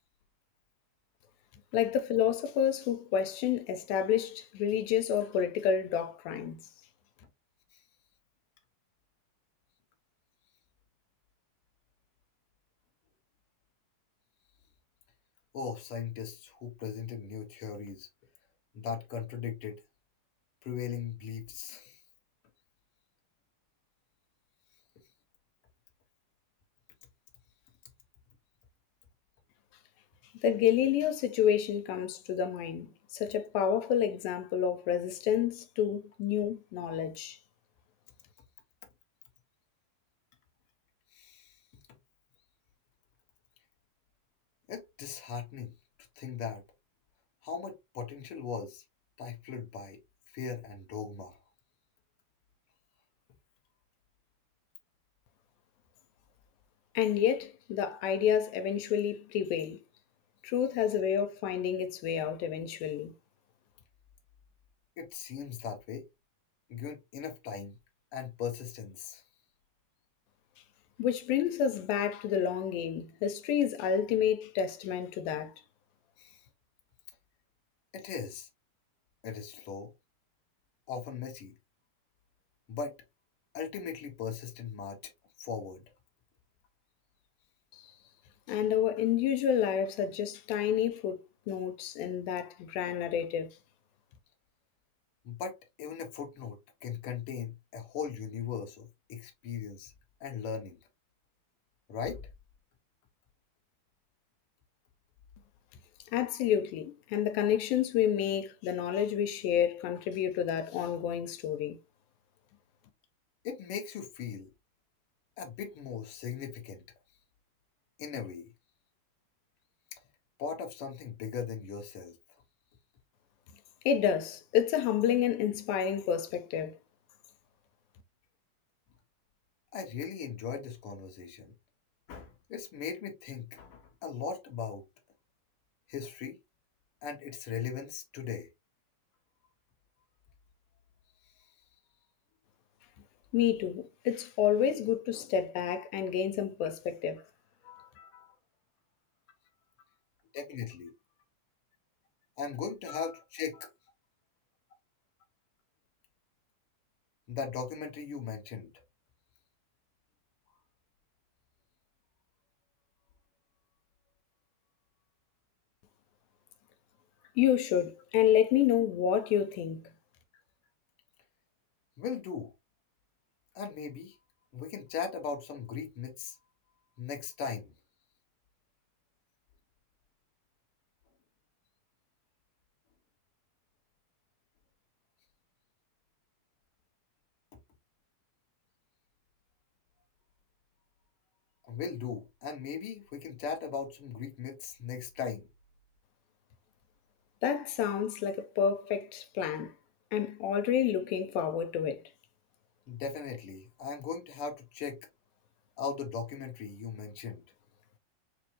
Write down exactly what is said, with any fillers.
like the philosophers who question established religious or political doctrines. Or scientists who presented new theories that contradicted prevailing beliefs. The Galileo situation comes to the mind, such a powerful example of resistance to new knowledge. It's disheartening to think that how much potential was stifled by fear and dogma. And yet, the ideas eventually prevail. Truth has a way of finding its way out eventually. It seems that way, given enough time and persistence. Which brings us back to the long game. History is ultimate testament to that. It is. It is slow, often messy, but ultimately persistent march forward. And our individual lives are just tiny footnotes in that grand narrative. But even a footnote can contain a whole universe of experience and learning, right? Absolutely. And the connections we make, the knowledge we share, contribute to that ongoing story. It makes you feel a bit more significant in a way, part of something bigger than yourself. It does. It's a humbling and inspiring perspective. I really enjoyed this conversation. It's made me think a lot about history and its relevance today. Me too. It's always good to step back and gain some perspective. Definitely. I'm going to have to check that documentary you mentioned. You should. And let me know what you think. Will do. And maybe we can chat about some Greek myths next time. Will do. And maybe we can chat about some Greek myths next time. That sounds like a perfect plan. I'm already looking forward to it. Definitely. I'm going to have to check out the documentary you mentioned.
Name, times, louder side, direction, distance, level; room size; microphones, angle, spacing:
voice 1, 1.7-6.6 30.4-37.4 57.0-59.8 60.4-63.1 71.0-75.6 87.7-87.8 88.5-93.5 106.1-111.8 123.9-126.7 143.3-147.2 167.4-169.9 197.4-199.8 200.1-202.0, left 9 dB, 85° left, 2.4 m, -29 dB
voice 2, 15.5-18.1 18.7-19.8 20.6-22.0 41.1-41.6 44.7-45.7 46.2-46.6 47.4-48.8 49.2-50.0 50.3-51.4 65.0-66.1 66.7-67.8 68.1-69.2 76.2-76.4 77.9-78.5 79.2-79.9 80.9-81.5 82.7-82.9 83.5-85.0 85.4-85.8 95.2-99.9 100.2-100.8 101.9-102.2 113.4-114.5 115.4-116.8 118.0-118.5 119.9-120.0 120.4-122.2 129.7-131.5 132.1-134.8 135.9-136.4 137.0-138.5 147.6-148.3 150.3-150.9 152.4-153.7 157.3-158.7 172.0-172.5 173.5-174.2 174.5-176.4 177.0-177.7 191.6-195.5 202.9-205.0 205.8-207.4, left 6 dB, 60° left, 1.6 m, -38 dB
6.8 x 2.5 x 2.9 m
omnidirectional pair, 4.2 m